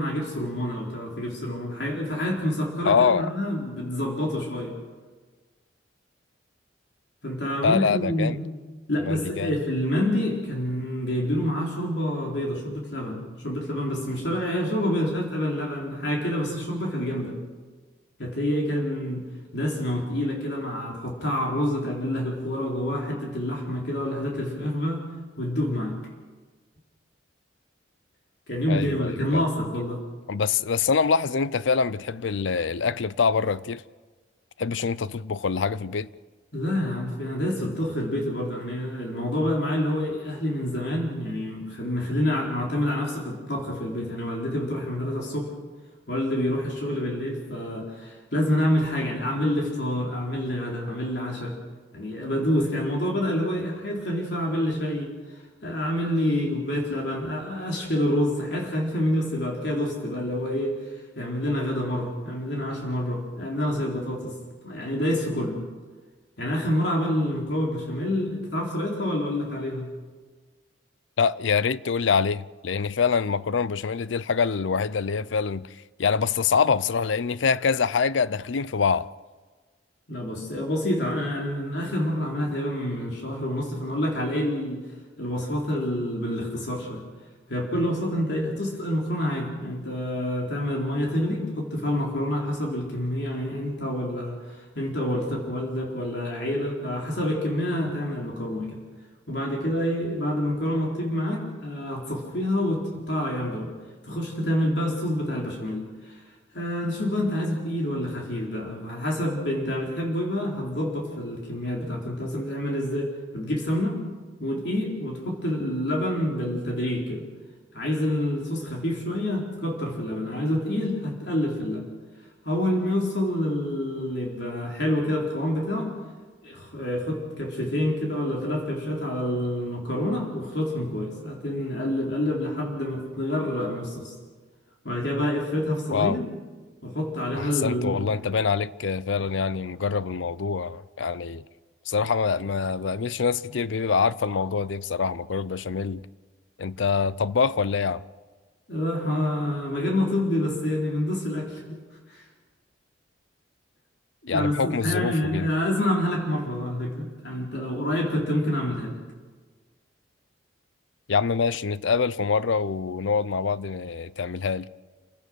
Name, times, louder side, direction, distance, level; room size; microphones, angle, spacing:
voice 1, 0.0-4.8 7.2-8.4 8.9-17.4 18.2-19.3 19.5-25.0 25.4-25.9 28.5-30.0 36.5-45.5 46.1-51.5 51.9-55.1 55.6-60.7 61.2-64.4 64.6-65.6 66.4-69.9 80.1-84.8 85.2-87.0 87.5-98.8 99.3-103.7 104.0-106.2 106.5-113.1 113.3-114.0 114.4-117.2 117.7-121.9 122.4-125.9 126.4-134.1 134.8-136.2 136.8-138.0 148.7-151.6 152.1-152.2 154.2-159.0, left 1 dB, 65° left, 4.0 m, -27 dB
voice 2, 2.9-3.3 7.6-8.4 9.0-9.5 28.7-29.4 30.3-33.8 34.6-36.1 71.2-75.7 76.0-79.1 135.9-136.2 137.4-141.4 141.9-146.0 146.6-148.0 154.3-155.5 161.1-164.7, left 5 dB, 85° left, 0.5 m, -25 dB
27.5 x 16.5 x 6.4 m
head